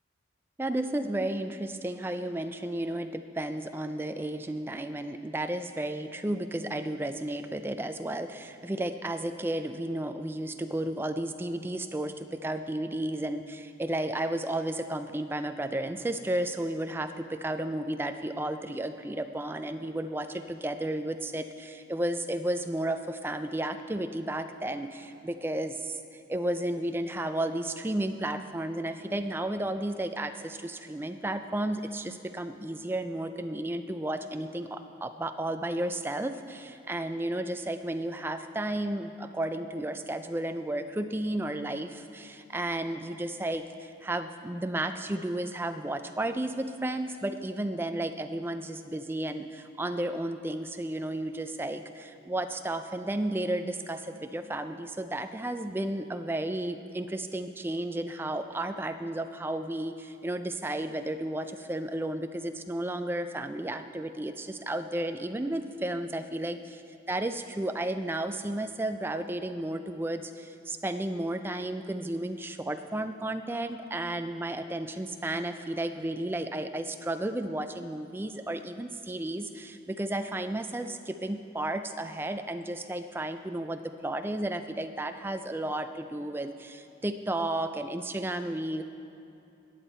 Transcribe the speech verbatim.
Yeah, this is very interesting how you mentioned, you know, it depends on the age and time. And that is very true because I do resonate with it as well. I feel like as a kid, we know we used to go to all these D V D stores to pick out D V Ds. And it like, I was always accompanied by my brother and sister. So we would have to pick out a movie that we all three agreed upon and we would watch it together. We would sit. It was, it was more of a family activity back then because it wasn't, we didn't have all these streaming platforms. And I feel like now with all these like access to streaming platforms, it's just become easier and more convenient to watch anything all, all by yourself. And you know, just like when you have time according to your schedule and work routine or life, and you just like have the max you do is have watch parties with friends. But even then, like everyone's just busy and on their own things, so you know, you just like watch stuff and then later discuss it with your family. So that has been a very interesting change in how our patterns of how we, you know, decide whether to watch a film alone, because it's no longer a family activity, it's just out there. And even with films, I feel like that is true. I now see myself gravitating more towards spending more time consuming short form content, and my attention span, I feel like really like I, I struggle with watching movies or even series because I find myself skipping parts ahead and just like trying to know what the plot is. And I feel like that has a lot to do with TikTok and Instagram Reel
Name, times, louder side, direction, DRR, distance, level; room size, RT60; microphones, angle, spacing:
voice 1, 0.6-66.8 67.1-88.8, right 1 dB, 10° right, 9 dB, 0.3 m, -33 dB
15.0 x 9.0 x 4.3 m, 2.8 s
head